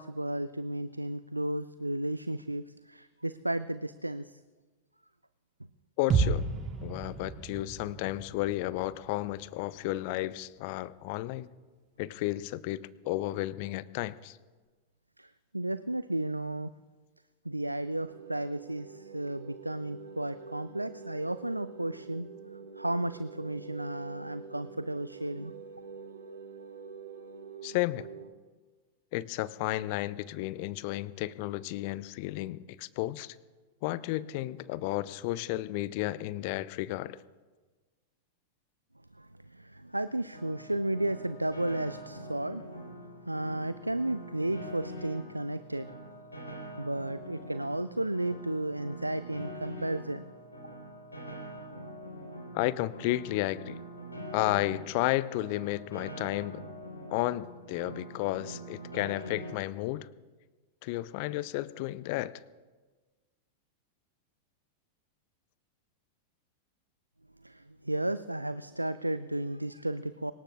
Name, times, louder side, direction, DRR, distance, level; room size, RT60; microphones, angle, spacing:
voice 1, 0.0-4.4 15.2-15.3 15.5-16.7 17.5-22.3 22.8-25.5 39.2-42.6 43.3-45.9 46.8-50.2 67.4-70.3, right 1 dB, 85° right, 14 dB, 0.4 m, -33 dB
voice 2, 6.0-6.5 6.8-11.5 12.0-14.4 27.6-28.1 29.1-33.4 33.8-37.2 52.5-53.8 54.3-56.6 57.1-60.1 60.8-62.4, left 17 dB, 45° left, 19 dB, 0.5 m, -32 dB
sound 1, 6.1-10.0 10.3-10.4, right 4 dB, 30° right, 1.5 m, -32 dB
sound 2, 18.1-28.3, right 5 dB, 65° right, 1.6 m, -46 dB
Piano, 40.3-59.5, equal, 85° left, 4.0 m, -44 dB
24.5 x 20.0 x 2.4 m, 1.3 s
figure-of-eight pair, 90°, 0 cm